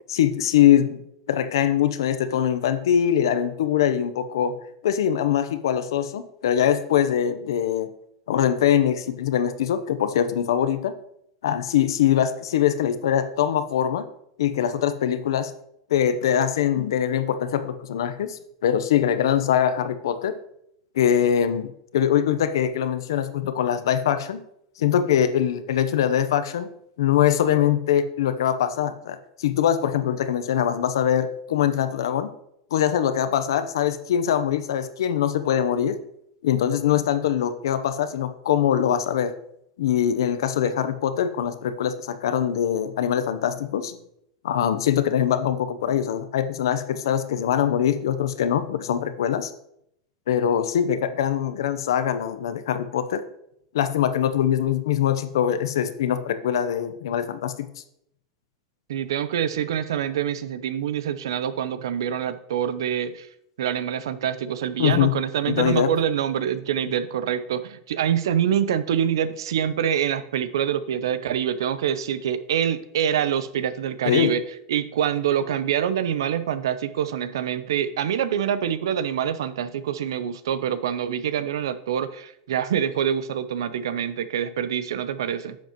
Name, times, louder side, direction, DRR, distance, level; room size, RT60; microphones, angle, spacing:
voice 1, 0.1-1.0 1.3-4.6 4.8-7.9 8.3-10.9 11.4-14.1 14.4-15.5 15.9-20.3 20.9-24.4 24.8-26.7 27.0-32.3 32.7-36.0 36.4-39.3 39.8-44.0 44.4-49.5 50.3-53.2 53.7-57.7 64.8-65.1 65.5-65.9 74.1-74.3, left 9 dB, 85° left, 11 dB, 0.8 m, -23 dB
voice 2, 58.9-63.3 63.6-74.4 74.7-85.6, right 9 dB, 90° right, 13 dB, 0.7 m, -25 dB
10.5 x 7.3 x 3.1 m, 0.75 s
supercardioid pair, 140°, 2 cm